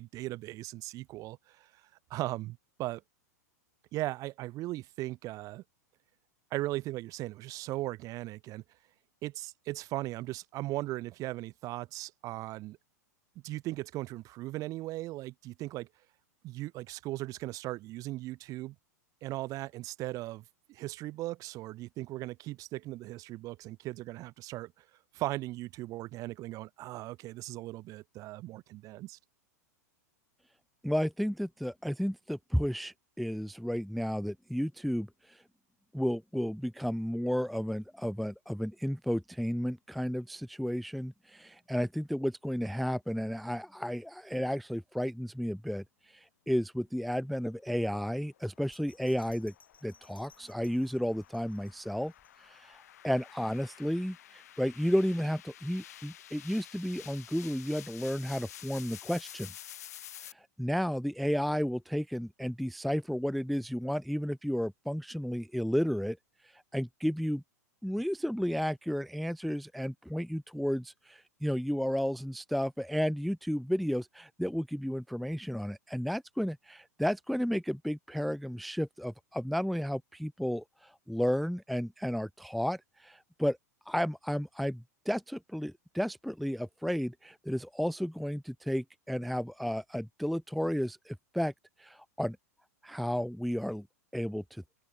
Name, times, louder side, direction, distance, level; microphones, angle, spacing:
voice 1, 0.0-1.7 2.1-3.0 3.9-5.6 6.5-8.6 9.2-12.8 13.4-15.9 16.4-18.7 19.2-24.8 25.1-29.2, right 17 dB, 40° right, 2.7 m, -38 dB
voice 2, 30.8-35.4 35.9-49.5 49.8-52.1 52.4-59.5 60.2-66.2 66.4-67.4 67.8-83.6 83.9-91.5 91.8-92.4 92.8-93.9 94.1-94.6, equal, ahead, 0.3 m, -33 dB
sound 1, 48.3-60.3, left 12 dB, 65° left, 4.6 m, -50 dB
Bell, 48.4-52.8 53.2-53.3, left 5 dB, 15° left, 6.1 m, -63 dB
figure-of-eight pair, 100°, 9 cm